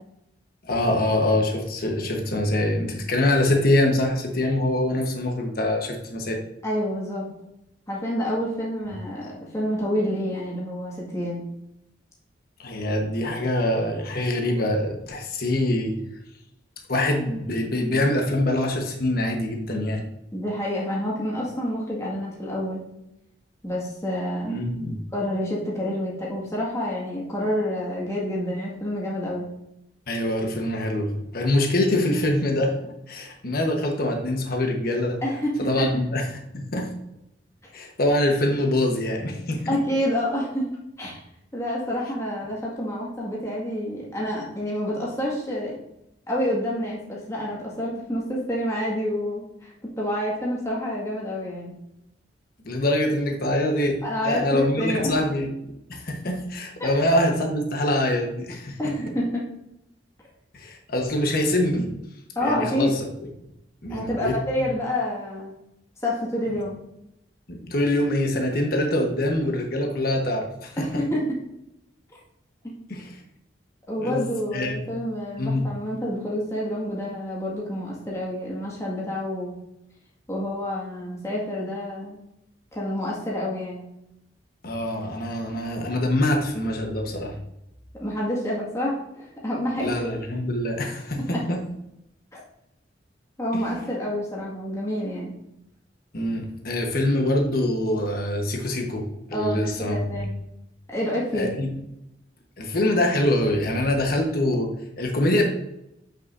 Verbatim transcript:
اه اه اه شفت شفت مساء. انت بتتكلمي على ست ايام صح؟ ست ايام هو هو نفس المخرج بتاع شفت مساء. ايوه بالظبط. عارفين ده اول فيلم آه، فيلم طويل ليه يعني اللي هو ست ايام. هي دي حاجة حاجة غريبة تحسيه. واحد بي بي بيعمل أفلام بقاله عشر سنين عادي جدا يعني. دي حقيقة فعلا، هو كان اصلا مخرج اعلانات في الاول، بس آه، مم. قرر يشفت كارير ويتجه، وبصراحة يعني قرار آه، جيد جدا، يعني فيلم جامد قوي. أيوة الفيلم حلو. مشكلتي في الفيلم ده إن أنا دخلته مع اتنين صحابي رجالة، فطبعا طبعا الفيلم باظ يعني. اكيد اه. لا الصراحة انا دخلته مع واحدة صاحبتي عادي، انا يعني ما بتأثرش قوي قدام ناس، بس لا انا اتأثرت في نص السينما عادي وكنت بعيط. فيلم بصراحة جامد قوي يعني. لدرجة إنك تعيطي؟ انا لا أنا عيطت في لو معايا واحد السينما. صاحبي لو معايا واحد صاحبي استحالة أعيط دي. أصله مش هيسيبني اه يعني اكيد. خلاص. هتبقى ماتيريال بقى، سقف طول اليوم. طول اليوم ايه، سنتين ثلاثة قدام والرجالة كلها تعرف. بس وبرضو فيلم البحث عن مم. منفذ لخروج السيد رامبو ده برضو كان مؤثر قوي، المشهد بتاعه وهو مسافر ده كان مؤثر قوي يعني. اه انا انا انا دمعت في المشهد ده بصراحة. محدش شافك صح؟ اهم حاجة. لا لا الحمد لله. هو مؤثر قوي بصراحة وجميل يعني. مم. آه، فيلم برضو آه، سيكو سيكو اه اللي لسه معمول. شايفاه. ايه رأيك فيه؟ آه، الفيلم ده حلو قوي يعني. انا دخلته الكوميديا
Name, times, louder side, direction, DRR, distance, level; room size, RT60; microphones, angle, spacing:
voice 1, 0.6-6.4 12.6-16.0 16.9-20.0 24.4-25.0 30.1-32.8 33.1-35.2 35.6-36.3 36.5-36.9 37.7-39.6 52.6-54.0 54.2-58.9 60.5-61.9 62.4-63.0 63.8-64.4 67.5-71.0 72.9-73.1 74.0-74.2 74.5-74.8 75.4-75.6 84.6-87.3 89.8-91.6 93.5-93.6 96.1-100.2 101.3-101.7 102.6-105.5, left 1 dB, 55° left, 2 dB, 1.2 m, -24 dB
voice 2, 6.6-7.3 7.9-11.4 20.3-22.8 23.6-24.6 25.1-29.5 35.2-35.9 37.6-37.7 39.7-40.7 41.0-41.2 41.5-45.8 46.3-49.7 50.0-51.7 54.0-55.2 56.8-57.0 58.8-59.4 62.4-62.9 63.9-65.5 66.0-66.8 70.8-71.3 73.9-79.5 80.3-82.2 82.7-83.8 87.9-90.0 91.3-91.4 92.3-92.4 93.4-95.3 99.3-100.3 100.9-101.5, equal, 15° left, -5 dB, 1.9 m, -28 dB
7.9 x 6.6 x 2.6 m, 0.83 s
head